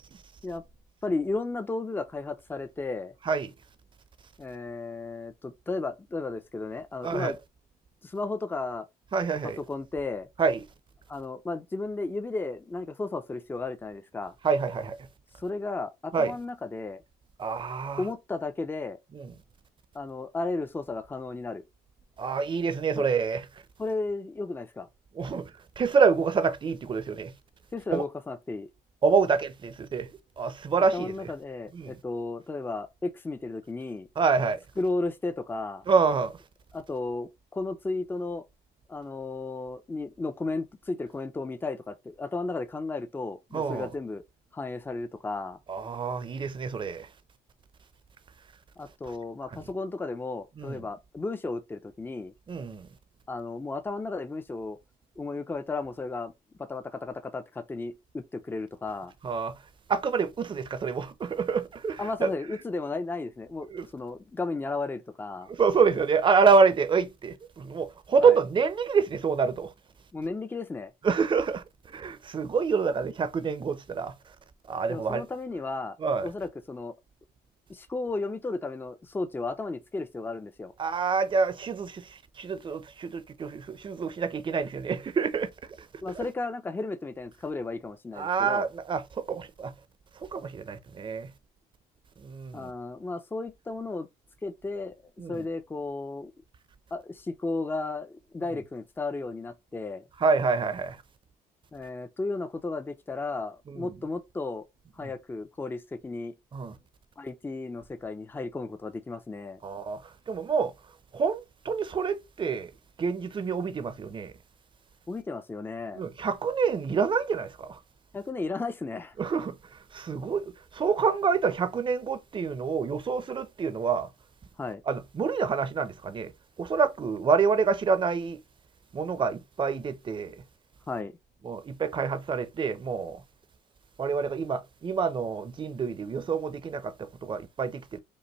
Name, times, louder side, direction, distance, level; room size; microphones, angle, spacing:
voice 1, 1.0-3.1 4.4-7.4 8.0-8.9 9.4-10.3 11.1-14.3 15.4-17.0 18.0-19.0 19.9-21.6 23.0-23.1 23.8-24.9 27.7-28.7 30.8-34.1 34.8-35.8 36.7-38.4 38.9-44.2 44.5-45.6 48.8-52.3 53.3-54.8 55.2-56.3 56.6-59.1 62.0-65.5 68.2-68.4 70.1-70.9 74.9-77.0 77.7-80.7 86.0-88.7 92.5-94.1 94.4-95.0 95.3-96.3 96.9-100.0 101.7-104.7 104.9-106.3 107.2-109.6 115.1-116.0 118.1-119.1 124.6-124.8 130.9-131.2, left 3 dB, 10° left, 0.5 m, -34 dB
voice 2, 7.0-7.3 9.1-9.6 10.4-10.6 14.4-15.0 16.1-16.3 17.4-18.0 19.1-19.3 22.2-23.5 25.1-25.5 25.8-27.3 27.9-28.0 29.0-30.1 30.4-31.3 31.7-32.0 34.2-34.6 35.9-36.4 43.5-43.9 45.7-47.1 49.5-49.6 50.6-50.8 52.5-52.9 59.2-59.5 59.9-62.3 63.7-63.9 65.5-69.7 71.0-74.1 74.7-75.2 76.0-76.3 80.8-85.5 85.8-85.9 88.2-89.7 90.2-91.3 92.2-92.7 95.2-95.4 100.2-101.0 103.7-103.9 105.0-105.1 106.5-106.7 109.6-110.7 111.1-112.7 113.0-114.3 115.9-117.8 119.2-124.1 124.9-126.3 126.6-128.4 128.9-130.4 131.4-133.2 134.0-138.0, right 5 dB, 30° right, 0.6 m, -27 dB
5.3 x 2.1 x 3.0 m
cardioid pair, 110°, 17 cm